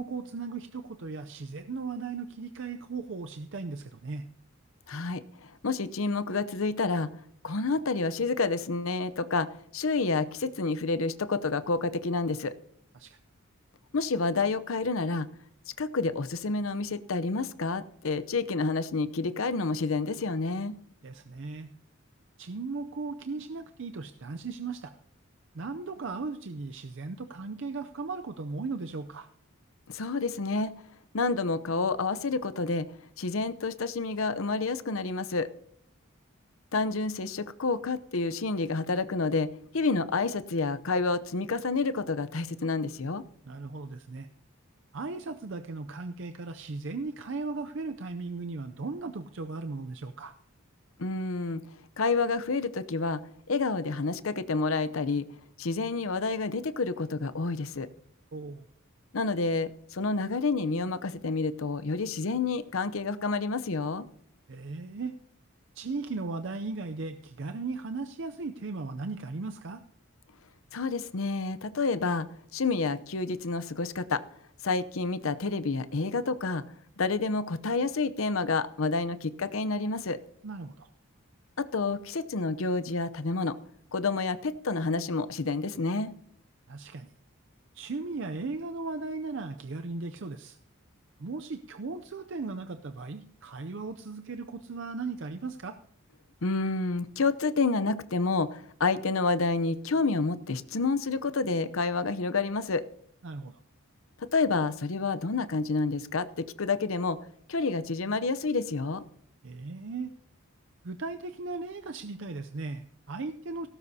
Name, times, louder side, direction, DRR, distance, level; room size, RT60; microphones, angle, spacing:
voice 1, 0.0-4.3 12.9-13.2 21.0-21.7 22.4-24.9 25.5-29.3 43.4-44.3 44.9-50.3 58.3-58.7 64.5-65.1 65.7-69.8 80.4-80.9 86.7-87.1 87.7-90.6 91.2-95.8 103.2-103.6 109.4-110.1 110.8-113.7, right 3 dB, 55° right, 8 dB, 0.5 m, -37 dB
voice 2, 4.9-7.1 7.4-12.5 13.9-15.3 15.8-20.7 29.9-30.7 31.1-32.9 33.2-35.5 36.7-43.2 51.0-51.6 52.0-53.2 53.5-55.3 55.6-57.9 59.1-64.0 70.7-72.3 72.5-74.2 74.6-76.6 77.0-80.2 81.6-83.6 83.9-86.1 96.4-102.8 104.2-107.2 107.5-109.0, left 3 dB, 75° left, 14 dB, 0.7 m, -29 dB
17.0 x 14.5 x 2.8 m, 0.70 s
head